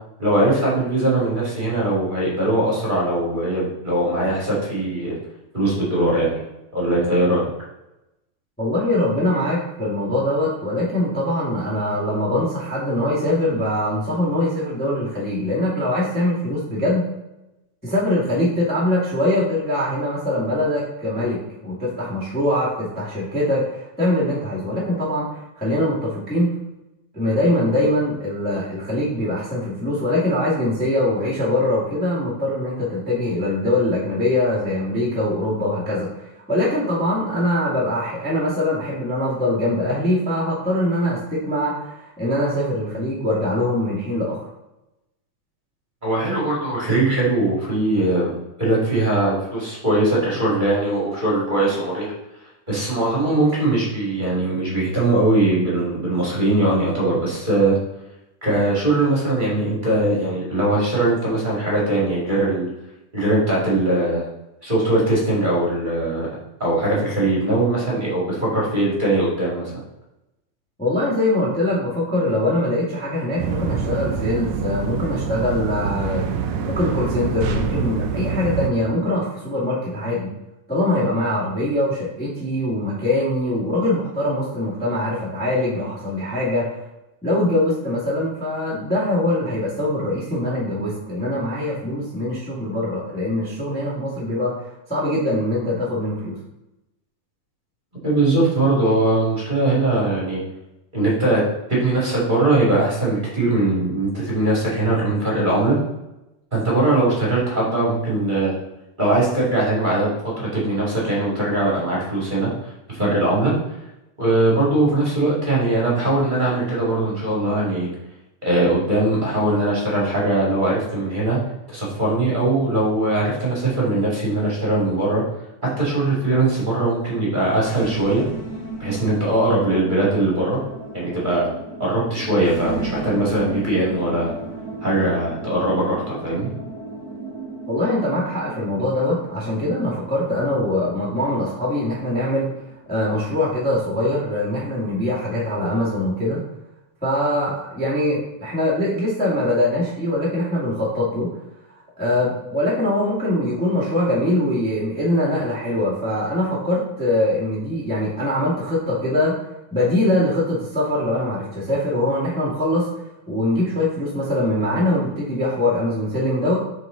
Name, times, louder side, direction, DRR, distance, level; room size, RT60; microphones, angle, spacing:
voice 1, 0.2-5.1 5.5-6.3 6.7-7.5 46.0-48.3 48.6-52.1 52.7-57.7 58.4-62.7 63.1-64.2 64.6-66.3 66.6-69.7 98.0-100.4 100.9-101.4 101.7-105.8 106.5-108.5 109.0-110.1 110.4-112.5 112.9-113.5 114.2-117.9 118.4-121.4 121.7-125.2 125.8-128.2 128.8-130.6 130.9-131.5 131.8-134.3 134.8-136.5, right 2 dB, 20° right, -6 dB, 1.6 m, -20 dB
voice 2, 8.6-17.0 17.8-26.5 27.1-36.1 36.5-44.4 70.8-76.2 76.6-80.3 80.7-86.8 87.2-94.5 94.9-96.4 137.7-142.5 142.9-146.4 147.0-151.3 152.0-159.3 159.7-162.9 163.3-166.6, left 1 dB, 5° left, -8 dB, 0.7 m, -22 dB
sound 1, 73.4-78.7, right 6 dB, 85° right, 1.5 m, -26 dB
sound 2, 127.5-143.6, right 2 dB, 50° left, 3.4 m, -35 dB
6.5 x 5.0 x 3.8 m, 0.92 s
omnidirectional pair, 3.7 m